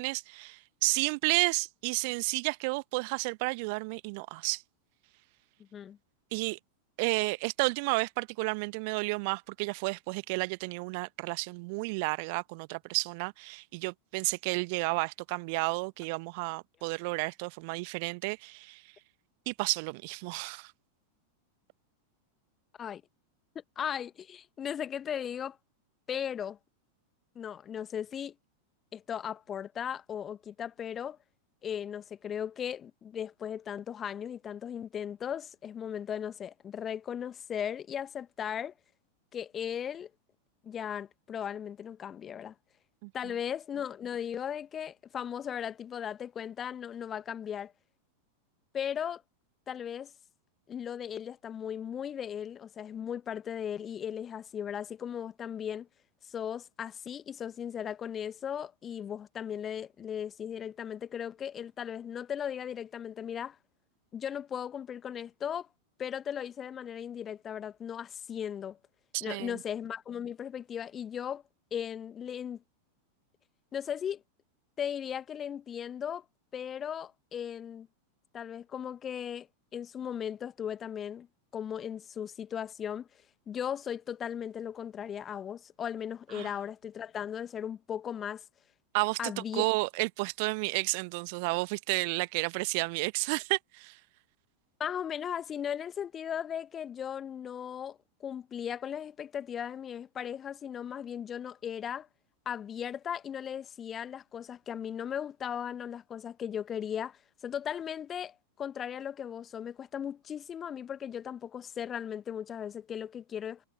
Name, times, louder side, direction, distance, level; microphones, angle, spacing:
voice 1, 0.0-4.6 6.3-6.6 7.0-18.9 19.5-20.7 43.0-43.1 69.1-69.6 86.3-86.5 88.9-94.0, right 31 dB, 45° right, 1.2 m, -32 dB
voice 2, 23.8-25.6 26.1-26.6 27.3-28.3 28.9-31.2 31.6-38.7 39.3-40.1 40.6-42.5 43.1-47.7 48.7-49.2 49.7-50.1 50.7-55.9 56.2-63.6 64.1-65.7 66.0-68.8 69.2-71.4 71.7-72.6 73.7-74.2 74.8-76.2 76.5-77.9 78.3-79.5 79.7-81.3 81.5-83.1 83.5-88.4 89.2-89.7 94.8-102.1 102.4-113.6, left 8 dB, 25° left, 1.4 m, -37 dB
figure-of-eight pair, 90°, 0 cm